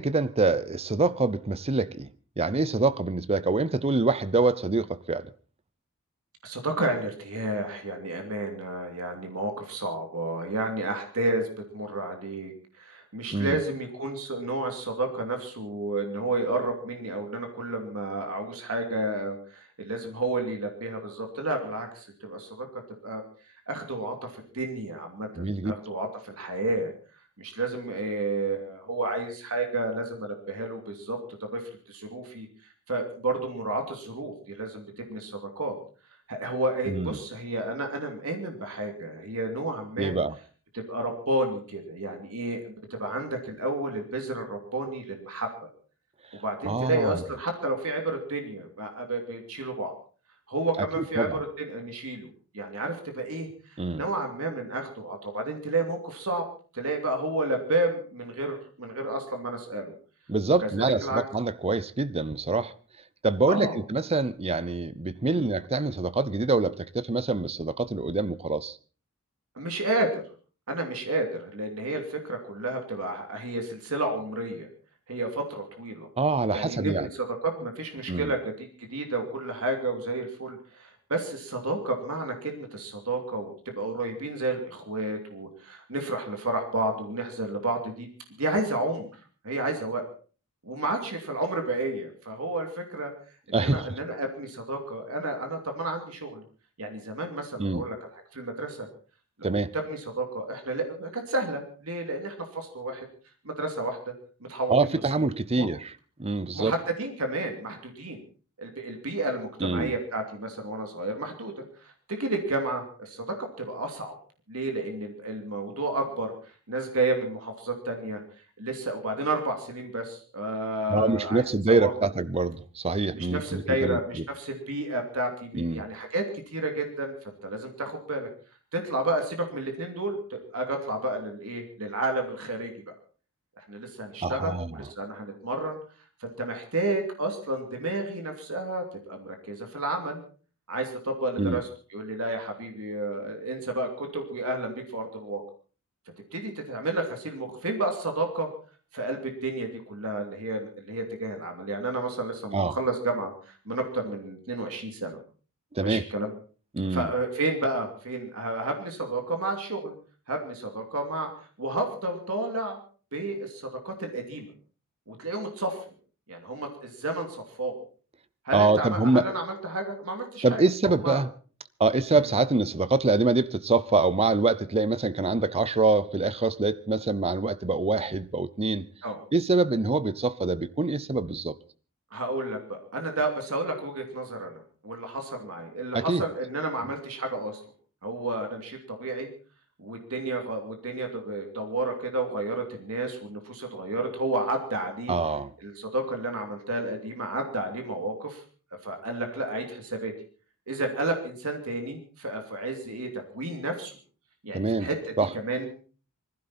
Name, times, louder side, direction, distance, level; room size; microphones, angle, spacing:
voice 1, 0.0-2.1 2.4-5.3 13.3-13.6 25.4-25.7 36.9-37.1 40.0-40.4 46.6-47.2 50.8-51.4 53.8-54.0 60.3-62.7 63.2-68.8 76.2-77.1 78.1-78.3 93.5-93.8 97.6-97.8 99.4-99.7 104.7-105.9 106.2-106.7 109.6-109.9 120.9-124.0 125.5-125.8 134.2-134.8 141.4-141.6 152.5-152.7 155.7-156.0 156.7-157.1 168.5-169.3 170.4-171.3 171.8-178.9 179.3-181.5 185.9-186.2 195.1-195.5 204.5-204.9 205.2-205.3, right 3 dB, 25° right, 0.7 m, -25 dB
voice 2, 6.4-11.5 11.7-12.5 12.8-22.7 23.0-23.2 23.7-26.9 27.4-32.5 32.9-35.7 36.3-40.1 40.7-45.7 46.4-49.9 50.5-52.3 52.5-53.5 53.9-56.5 56.7-59.9 60.6-61.2 63.5-63.7 65.3-65.5 69.6-70.2 70.7-74.7 75.1-76.1 76.5-88.1 88.4-89.1 89.4-90.0 90.6-93.1 93.5-96.4 96.8-98.9 99.7-103.0 103.4-104.1 104.5-105.3 105.5-105.7 106.5-108.2 108.6-114.1 114.5-116.3 116.7-118.2 118.6-121.9 123.1-127.1 127.4-128.3 128.7-132.7 133.6-135.8 136.2-140.2 140.7-145.4 146.3-148.5 148.9-155.2 155.8-156.3 156.9-159.9 160.3-161.3 161.6-162.8 163.1-164.5 165.1-165.9 166.3-167.8 168.4-170.6 171.0-171.2 172.2-172.3 179.0-179.2 182.1-187.6 188.0-189.3 189.8-195.1 195.6-198.4 198.8-200.1 200.7-203.9 204.4-205.0 205.3-205.7, right 2 dB, 70° right, 2.9 m, -31 dB
21.0 x 15.5 x 4.3 m
head